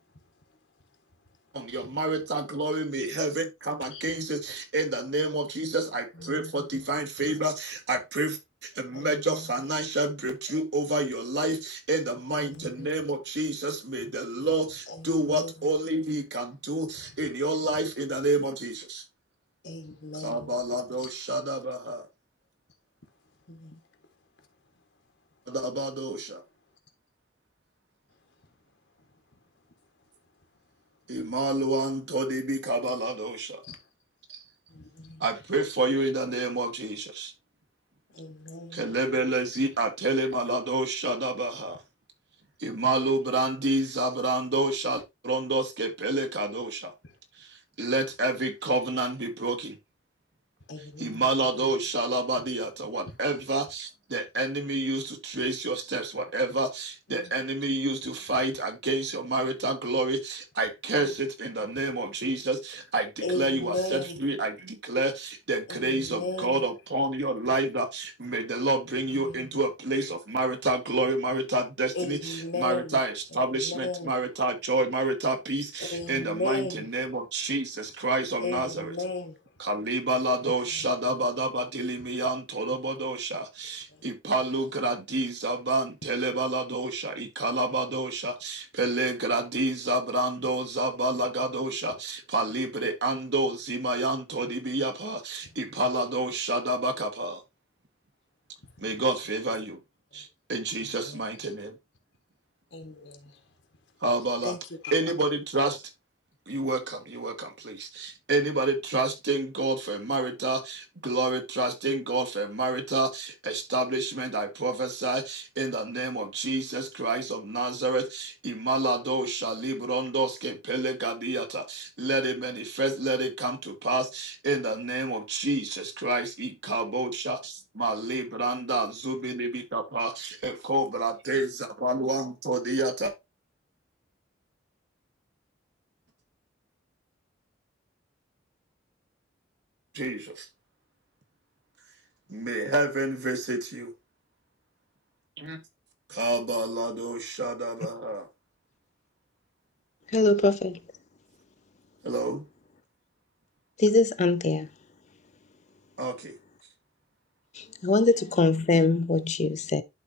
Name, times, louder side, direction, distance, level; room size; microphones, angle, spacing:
voice 1, 1.5-19.0 20.2-22.1 25.5-26.4 31.1-33.6 34.3-34.4 35.2-37.3 38.7-41.8 42.6-46.9 47.4-47.5 47.8-49.8 51.0-78.9 79.6-97.4 98.8-99.8 100.1-101.8 104.0-104.5 104.9-105.8 106.5-133.1 139.9-140.5 142.3-143.9 145.4-145.6 146.1-148.3 152.0-152.4 156.0-156.3, right 2 dB, 70° right, 1.7 m, -29 dB
voice 2, 6.1-6.7 8.9-9.5 12.3-12.9 14.9-15.7 19.6-20.5 21.0-21.1 23.5-23.8 33.6-33.8 34.7-35.3 38.1-38.9 47.0-47.1 50.7-51.3 57.1-57.3 61.0-61.2 63.2-64.2 65.7-66.6 69.1-69.6 71.9-73.0 73.3-74.1 75.8-76.9 78.4-79.4 80.4-80.9 83.9-84.1 95.4-95.6 98.6-98.7 100.1-100.3 100.8-101.4 102.7-103.4 104.4-105.1, left 2 dB, 85° left, 1.8 m, -36 dB
voice 3, 150.1-150.8 153.8-154.7 157.6-159.8, left 3 dB, 40° left, 0.6 m, -23 dB
11.5 x 4.0 x 2.9 m
head